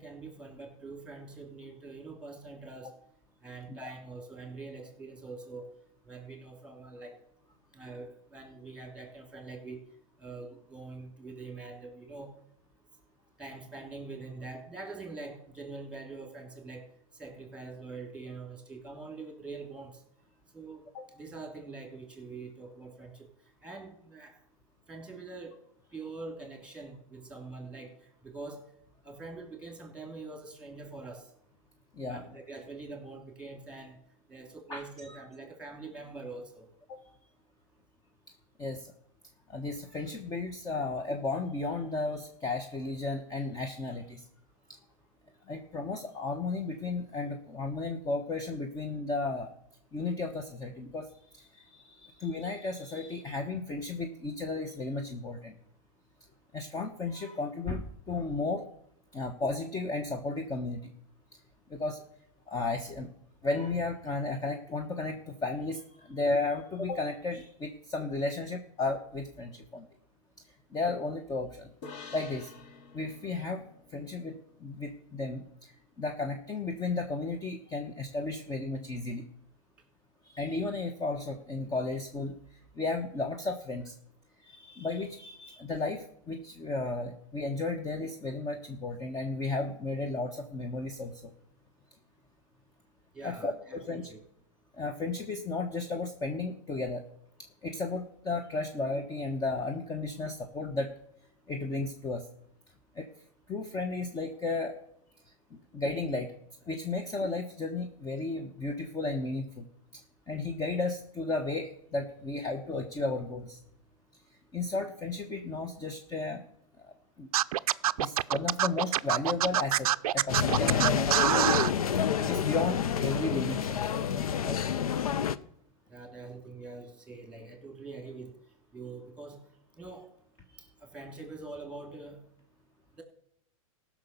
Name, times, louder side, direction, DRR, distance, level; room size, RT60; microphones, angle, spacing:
voice 1, 0.0-2.9 3.4-5.7 6.1-7.2 7.7-9.9 10.2-12.4 13.4-16.9 17.2-20.0 20.5-20.9 21.1-23.3 23.6-24.3 24.9-25.6 25.9-27.9 28.2-28.6 29.0-31.3 32.0-34.0 34.3-36.7 93.1-94.2 125.9-128.3 128.7-129.4 129.7-130.1 130.8-132.2 132.9-133.0, right 3 dB, 5° right, 4 dB, 2.9 m, -44 dB
voice 2, 34.7-35.2 36.9-37.0 38.6-38.9 39.5-44.3 44.7-44.8 45.5-49.5 49.9-51.1 51.3-55.6 56.5-58.6 59.1-60.9 61.7-62.0 62.5-63.1 63.4-69.9 70.7-71.7 72.1-72.5 72.9-73.6 73.9-79.2 80.2-84.0 84.4-91.3 93.2-94.1 94.8-97.0 97.6-100.9 101.5-102.3 102.9-103.1 103.5-104.8 105.3-106.3 106.7-109.7 109.9-113.6 114.5-116.4 116.8-117.3 118.0-121.5 122.2-123.9 124.4-124.6, left 3 dB, 20° left, 6 dB, 1.0 m, -34 dB
sound 1, 71.8-75.3, left 4 dB, 55° left, 2.2 m, -50 dB
Scratching (performance technique), 117.3-121.7, right 13 dB, 80° right, 0.4 m, -25 dB
sound 2, 120.3-125.4, left 8 dB, 90° left, 0.6 m, -28 dB
15.5 x 6.0 x 6.9 m, 0.75 s
hypercardioid pair, 120°, 18 cm